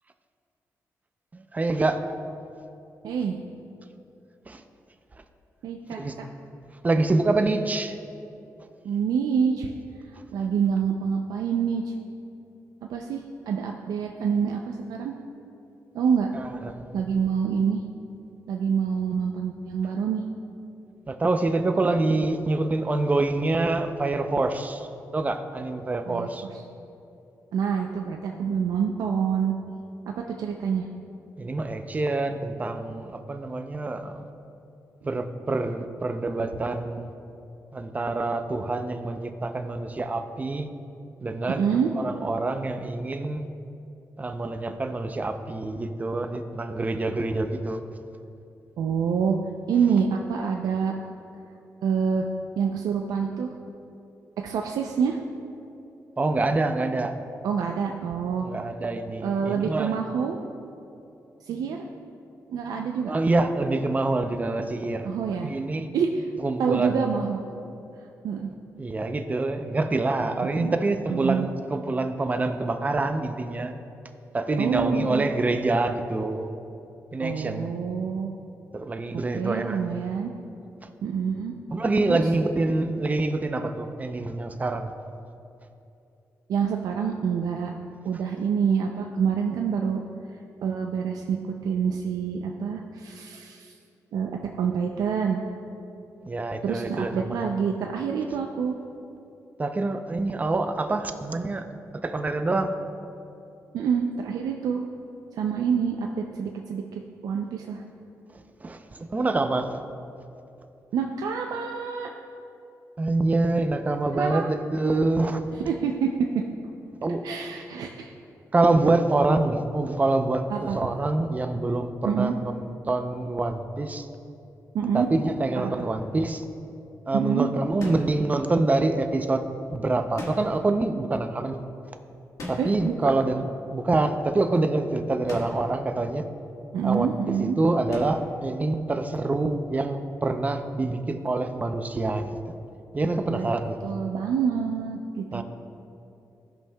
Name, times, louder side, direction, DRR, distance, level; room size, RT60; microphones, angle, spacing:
voice 1, 1.3-2.0 4.5-4.6 6.0-6.1 6.8-8.0 16.3-17.1 21.1-24.9 25.1-26.4 31.4-34.2 35.0-37.1 37.7-40.7 41.2-41.6 41.9-43.5 44.2-47.8 56.2-57.2 58.4-59.9 63.1-65.1 65.4-65.9 66.4-67.1 68.8-73.7 74.3-76.5 77.1-77.8 78.7-80.0 81.7-84.9 96.3-97.3 99.6-101.6 102.0-102.8 108.6-109.8 113.0-115.4 117.0-117.2 118.5-120.4 120.8-124.1 124.9-126.4 127.1-129.4 129.7-131.5 132.5-133.4 133.7-136.2 136.8-142.6 142.9-143.8 145.3-145.4, right 2 dB, 25° right, 7 dB, 0.5 m, -26 dB
voice 2, 3.0-3.4 5.6-6.3 8.8-9.7 10.1-11.9 12.8-15.1 15.9-16.3 16.9-17.8 18.5-20.2 26.1-26.6 27.5-29.5 30.1-30.9 41.6-41.9 48.8-49.4 49.7-50.9 51.8-52.3 52.6-53.5 54.4-55.2 57.4-58.5 59.2-60.4 61.4-61.9 62.5-63.1 65.0-65.5 65.9-66.3 66.6-67.4 68.2-68.5 70.4-70.8 71.1-71.5 74.6-75.3 77.2-78.3 79.1-80.3 81.0-81.5 82.1-82.3 86.5-87.7 88.0-90.0 90.6-93.8 94.1-95.4 96.6-98.8 103.7-104.8 105.3-106.8 107.2-107.8 110.9-112.1 114.1-114.5 115.6-116.4 117.2-118.1 120.5-120.8 122.0-122.3 124.7-125.1 125.6-125.9 127.1-127.5 132.6-133.2 136.7-137.6 143.3-143.5 143.8-145.4, right 6 dB, 85° right, 2 dB, 0.4 m, -27 dB
sound 1, 127.8-128.3 130.2-130.8 132.4-132.9 135.3-135.8 137.9-138.4, left 1 dB, 60° left, 1.4 m, -37 dB
16.0 x 5.5 x 2.2 m, 2.7 s
cardioid pair, 90°, 6 cm